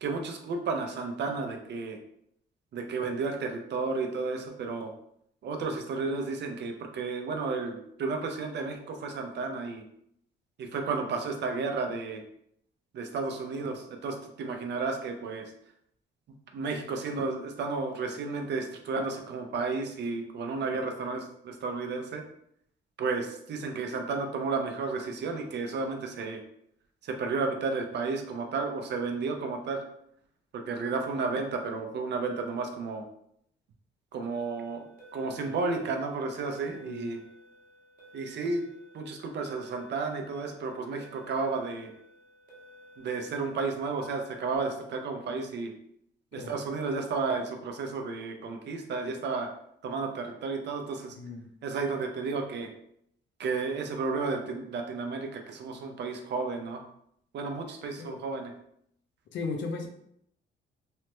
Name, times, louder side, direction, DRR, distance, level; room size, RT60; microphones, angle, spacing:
voice 1, 0.0-2.0 2.7-4.9 5.4-9.8 10.6-12.2 12.9-15.5 16.5-22.2 23.0-26.4 27.0-29.8 30.5-33.1 34.1-34.9 35.1-37.2 38.1-38.7 38.9-41.9 43.0-45.7 46.3-49.5 49.8-51.2 51.6-52.7 53.4-56.8 57.3-58.5, right 4 dB, 60° right, 4 dB, 0.6 m, -32 dB
sound 1, 34.3-44.6, equal, 45° right, 0.9 m, -55 dB
voice 2, 36.7-37.1 46.4-46.6 51.1-51.5 58.0-58.2 59.3-59.9, left 4 dB, 70° left, 5 dB, 0.5 m, -36 dB
3.1 x 2.1 x 3.0 m, 0.71 s
cardioid pair, 90°, 20 cm